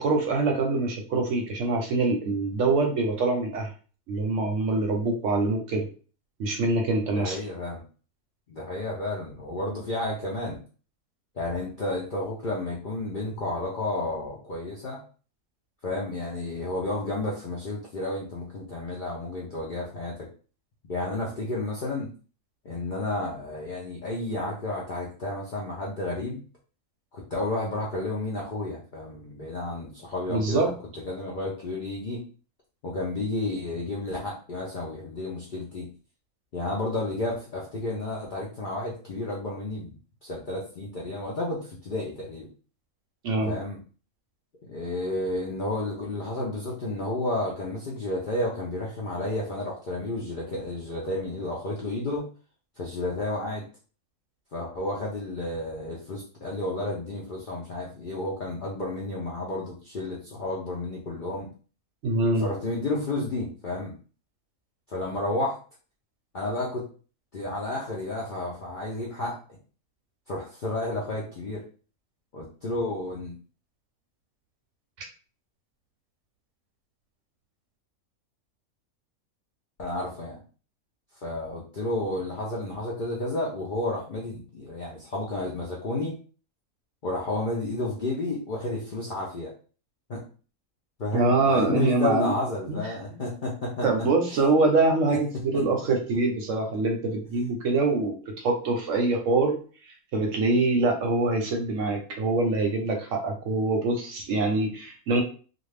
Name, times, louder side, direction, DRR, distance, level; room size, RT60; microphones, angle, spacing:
voice 1, 0.0-3.7 4.1-5.9 6.4-7.4 30.3-30.7 43.2-43.5 62.0-62.5 91.1-92.3 92.7-92.8 93.8-99.6 100.1-105.2, right 3 dB, 65° right, 2 dB, 0.9 m, -24 dB
voice 2, 7.1-7.8 8.5-10.6 11.3-15.0 15.8-20.3 20.9-22.1 22.6-26.4 27.1-30.8 31.0-32.2 32.8-35.9 36.5-39.9 40.2-42.5 43.4-43.8 44.6-52.3 52.8-53.6 54.5-61.5 62.4-63.9 64.9-65.6 66.3-66.9 67.3-69.6 70.3-71.6 72.3-73.3 79.8-80.4 81.2-86.2 87.0-89.5 90.1-90.2 91.0-94.1 95.5-95.6, left 2 dB, 60° left, -4 dB, 0.5 m, -31 dB
2.5 x 2.3 x 3.2 m, 0.39 s
omnidirectional pair, 1.5 m